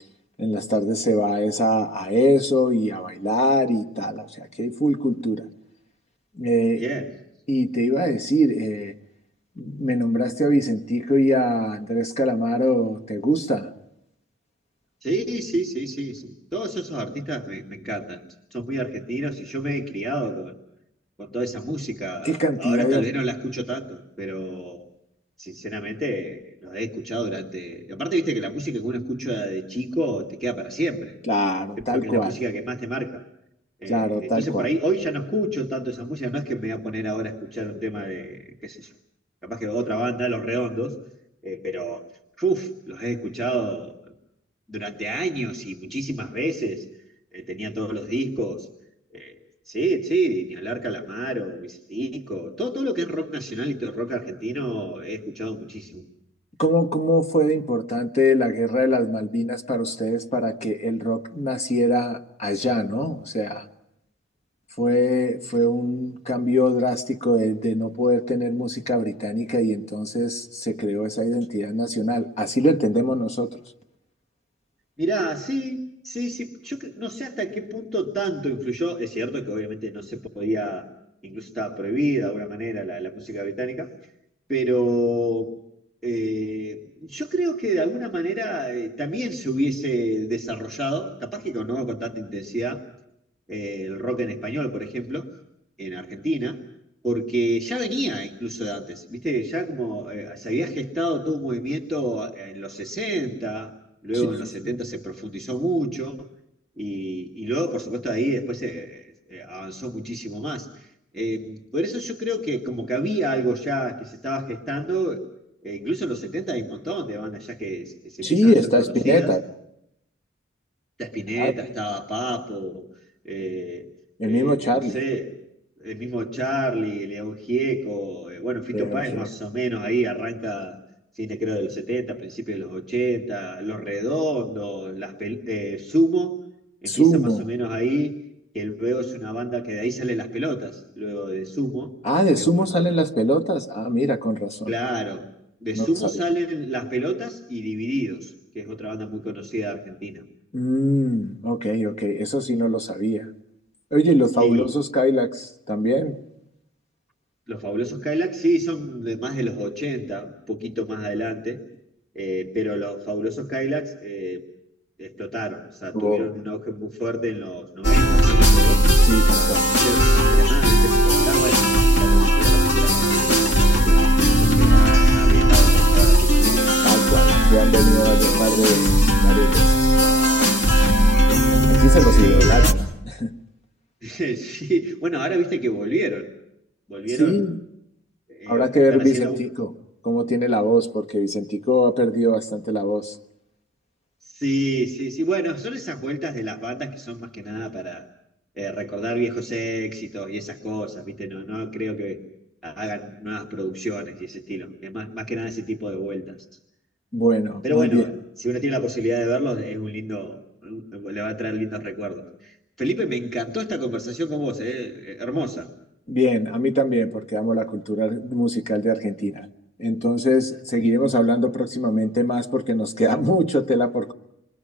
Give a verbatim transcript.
En las tardes se va es a, a eso y a bailar y tal, o sea que hay full cultura. Eh, Yes. y te iba a decir, eh, me nombraste a Vicentico y a Andrés Calamaro, ¿te gusta? Sí, sí, sí, sí, sí. Todos esos artistas me, me encantan. Son muy argentinos y yo me he criado con, con toda esa ¿Qué música. cantidad Ahora tal vez de... no la escucho tanto, pero sinceramente los he escuchado durante... Aparte, viste que la música que uno escucha de chico te queda para siempre. Claro, Creo tal que es la cual, música que más te marca. Eh, claro, tal entonces por cual. ahí, hoy ya no escucho tanto esa música, no es que me voy a poner ahora a escuchar un tema de, qué sé yo, capaz que otra banda, Los Redondos, eh, pero uf, los he escuchado durante años y muchísimas veces, eh, tenía todos los discos, eh, sí, sí, ni hablar Calamaro, Vicentico, todo, todo lo que es rock nacional y todo el rock argentino he escuchado muchísimo. ¿Cómo, cómo fue de importante la Guerra de las Malvinas para ustedes para que el rock naciera allá, ¿no? O sea, fue, fue un cambio drástico de, de no poder tener música británica y entonces se creó esa identidad nacional. Así lo entendemos nosotros. Mirá, sí, sí, sí. Yo que- no sé hasta qué punto tanto influyó. Es cierto que obviamente no se podía, incluso estaba prohibida de alguna manera la, la música británica, pero eh, yo creo que de alguna manera eh, también se hubiese desarrollado, capaz que con, no con tanta intensidad, eh, el rock en español, por ejemplo, en Argentina, porque ya venía incluso de antes, ¿viste? Ya como eh, se había gestado todo un movimiento en los sesenta, luego en los Sí. setenta se profundizó mucho, y, y luego, por supuesto, ahí después se eh, avanzó muchísimo más. Eh, por eso yo creo que como que había algo ya que se estaba gestando, eh, incluso en los setenta hay un montón de bandas ya que, se que se empiezan Sí, a ser está conocidas. Spinetta, Está Spinetta, claro, estaba Papo, eh, el mismo eh, no Charlie, sé, el mismo Charlie, León Gieco, eh, bueno, Fito León Páez más Gieco. o menos ahí arranca cine creo de los setenta, principios de los ochenta, Los Redondos, las pel- eh, Sumo, empieza más o Sumo. menos ahí, que luego es una banda que de ahí salen las pelotas, luego de Sumo, Ah, de que es Sumo un, salen las pelotas. Ah, mira, con razón. claro, de No lo Sumo sabía. salen las pelotas y Divididos, que es otra banda muy conocida de Argentina. Mm, ok, ok, eso sí no lo sabía. Oye, ¿y los fabulosos Sí, Cadillacs también? los Fabulosos Cadillacs sí son de más de los ochenta, un poquito más adelante, eh, pero los Fabulosos Cadillacs eh, explotaron, o sea, tuvieron Oh, un auge muy fuerte en los noventa sobre todo, sí, tal cual. se hicieron extremadamente populares, bueno, la conocida la música argentina, porque ha, ha brindado por toda Latinoamérica. Tal cual, aquí han venido varias par de veces, varias veces. Aquí se los Sí, idolatra. sí, bueno, ahora viste que volvieron, volvieron, Sí, habrá que eh, ver están haciendo, Vicentico, cómo tiene la voz, porque Vicentico ha perdido bastante la voz. sí, sí, sí. Bueno, son esas vueltas de las bandas que son más que nada para eh, recordar viejos éxitos y esas cosas, ¿viste? No, no creo que hagan nuevas producciones y ese estilo. Es más, más que nada ese tipo de vueltas. Bueno, Pero muy bueno, bien. si uno tiene la posibilidad de verlos, es un lindo, le va a traer lindos recuerdos. Felipe, me encantó esta conversación con vos, eh, hermosa. Bien, a mí también, porque amo la cultura musical de Argentina. Entonces, seguiremos hablando próximamente más porque nos queda mucho tela por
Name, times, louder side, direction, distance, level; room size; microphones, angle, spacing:
voice 1, 0.4-5.4 6.4-6.8 7.5-8.9 9.6-13.7 22.2-23.0 31.3-32.4 33.9-34.7 56.6-63.6 64.8-73.6 104.6-104.7 118.2-119.4 121.4-121.5 124.2-125.0 128.7-129.2 136.9-137.4 142.0-144.7 145.7-146.1 150.5-153.3 153.9-156.2 165.9-166.3 169.0-169.7 176.8-180.0 181.7-183.4 187.2-187.6 188.5-189.7 190.0-193.1 207.1-208.0 216.1-219.5 219.8-224.1, equal, 35° left, 1.3 m, -22 dB
voice 2, 6.8-7.1 15.0-18.2 18.5-20.5 21.2-24.9 25.4-31.2 31.9-33.2 33.8-38.9 39.4-41.0 41.4-42.0 42.4-44.0 44.7-46.9 47.3-48.7 49.1-49.4 49.7-56.1 75.0-80.9 81.2-83.9 84.5-85.6 86.0-92.9 93.5-95.3 95.8-96.6 97.0-103.7 104.0-106.3 106.8-110.7 111.1-115.3 115.6-119.3 121.0-122.9 123.2-123.9 124.3-125.3 125.8-130.8 131.2-136.4 136.8-138.1 138.5-141.9 142.4-142.9 144.7-145.3 145.6-150.2 154.4-154.7 157.5-161.6 162.2-164.5 165.0-168.9 169.5-174.1 174.6-176.9 182.1-182.7 184.0-186.3 186.9-187.4 188.3-189.4 194.2-198.1 198.6-202.2 202.6-206.5 207.6-208.1 208.4-215.7, right 1 dB, ahead, 1.9 m, -28 dB
sound 1, 167.8-182.7, equal, 60° left, 2.7 m, -16 dB
27.5 x 22.0 x 6.3 m
head